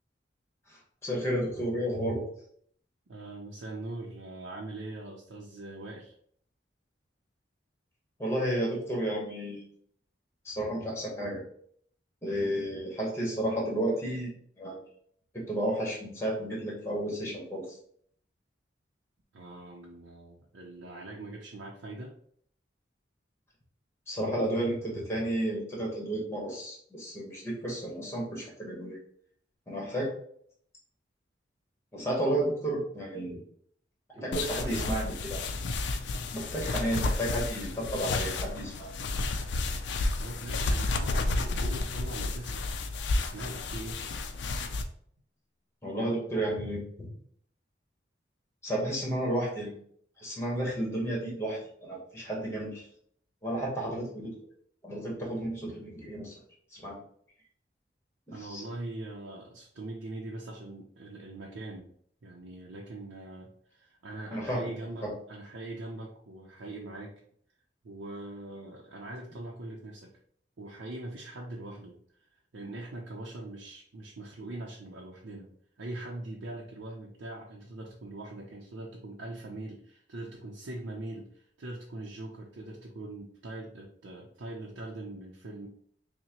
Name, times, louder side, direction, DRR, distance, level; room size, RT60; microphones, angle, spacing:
voice 1, 0.7-2.2 8.2-9.6 10.4-11.4 12.2-14.3 14.6-14.8 15.3-17.8 24.1-29.0 29.7-30.1 31.9-33.4 34.1-35.4 36.3-38.9 45.8-47.1 48.6-49.7 50.2-52.8 53.4-54.3 54.8-56.3 56.7-57.0 58.3-58.6 64.3-64.7 65.0-65.1, right 1 dB, 15° left, -2 dB, 1.1 m, -32 dB
voice 2, 3.1-6.1 12.7-12.8 19.3-22.1 34.2-34.9 36.9-37.0 40.2-42.7 43.3-44.1 58.3-61.9 62.2-67.1 67.8-70.1 70.6-72.0 72.5-75.5 75.8-85.7, right 2 dB, 90° right, -2 dB, 0.6 m, -42 dB
sound 1, 34.3-44.8, left 3 dB, 75° left, 0.4 m, -31 dB
5.5 x 2.1 x 2.9 m, 0.63 s
head